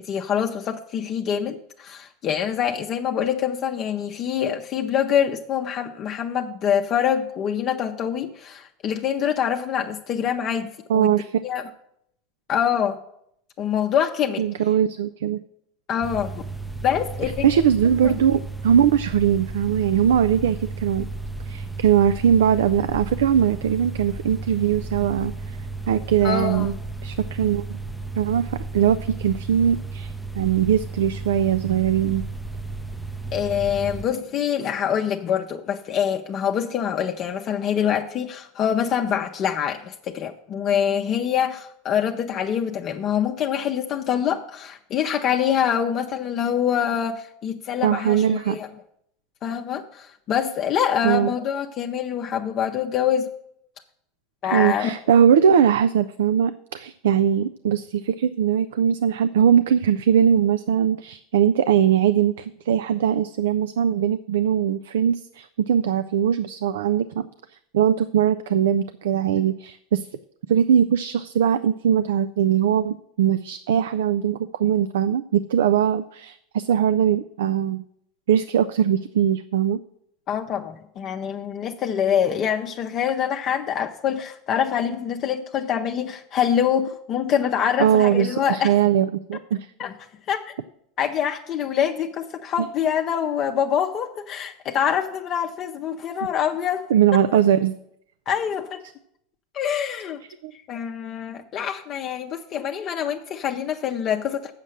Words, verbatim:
أنتِ خلاص وثقتِ فيه جامد، يعني أنا زي زي ما باقول لِك كده مثلًا يعني في في blogger اسمه محم محمد فرج ولينا طهطاوي، الاتنين دول اتعرفوا من على الإنستجرام عادي، آه عارفاه. والدنيا آه، والموضوع كمل. اتجوزوا وكده. آه، بس الفكرة ماشي بس دول برضه هُم مشهورين فاهمة، يعني هُم already أكيد كانوا كانوا عارفين بعض قبل على فكرة هُم تقريبًا كانوا في interview سوا حاجة كده يعني، آه. مش فاكرة الموضوع فاهمة، فاللي هو في كان في يعني history شوية صغيرين. آآ بُصّي، لأ هاقول لِك برضه، بس آآ ما هو بُصّي ما هاقول لِك، يعني مثلًا هي دلوقتي هو مثلًا بعت لها على الإنستجرام وهي ردِّت عليه وتمام، ما هو ممكن واحد لسه مطلّق يضحك عليها أو مثلًا اللي هو يتسلّى صح معاها عندِك حق. شوية، فاهمة؟ بس لأ، آه. الموضوع كمل وحبّوا بعض واتجوّزوا. ف إمم، لأ هو برضه على حسب فاهمة، يعني بُصّي فكرة إن هو يكون مثلًا حد هو ممكن كان في بينهم مثلًا يعني أنتِ يعني عادي ممكن تلاقي حد على الإنستجرام مثلًا بينِك وبينه friends وأنتِ ما تعرفيهوش، بس هو عندِك اللي هو أنتم في مرّة اتكلمتوا كده عادي، بس فكرة إن يكون الشخص بقى أنتِ ما تعرف يعني هو ما فيش أي حاجة ما بينكم common فاهمة، دي بتبقى بقى باحس الحوار ده بيبقى risky أكتر بكتير فاهمة؟ آه طبعًا، يعني من الناس اللي يعني مش متخيلة إن أنا حد أدخل أتعرّف عليه من الناس اللي تدخل تعمل لي hello ممكن نتعرّف آه، والحاجات اللي هو بالضبط تخيّلي بقى آجي أحكي لولادي قصة حُبّي أنا وباباهم اتعرّفنا من على الفيسبوك يا نهار أبيض! من على الothers. أيوه آآ لأ إحنا يعني بُصّي يا مريم أنا وأنتِ خلّينا في ال قصة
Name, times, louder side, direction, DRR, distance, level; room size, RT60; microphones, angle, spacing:
voice 1, 0.0-11.1 11.4-11.6 12.5-13.0 13.6-14.4 15.9-16.4 16.8-17.7 18.0-18.2 26.2-26.7 33.3-48.7 49.4-53.3 54.4-54.9 80.3-88.7 89.8-89.9 90.3-90.4 91.0-96.8 98.3-98.8 99.5-100.2 100.7-104.5, left 8 dB, 45° left, 3 dB, 0.6 m, -25 dB
voice 2, 10.9-11.4 14.4-15.4 17.4-21.1 21.5-25.6 25.9-26.7 27.0-27.7 28.2-32.2 47.8-48.6 51.0-51.3 54.5-67.3 67.7-70.1 70.5-77.8 78.3-79.8 87.8-89.7 96.9-97.7 100.4-100.5, right 9 dB, 80° right, 13 dB, 0.3 m, -20 dB
sound 1, 16.0-34.0, right 3 dB, ahead, 0.6 m, -33 dB
7.4 x 6.5 x 6.5 m, 0.73 s
hypercardioid pair, 95°, 0 cm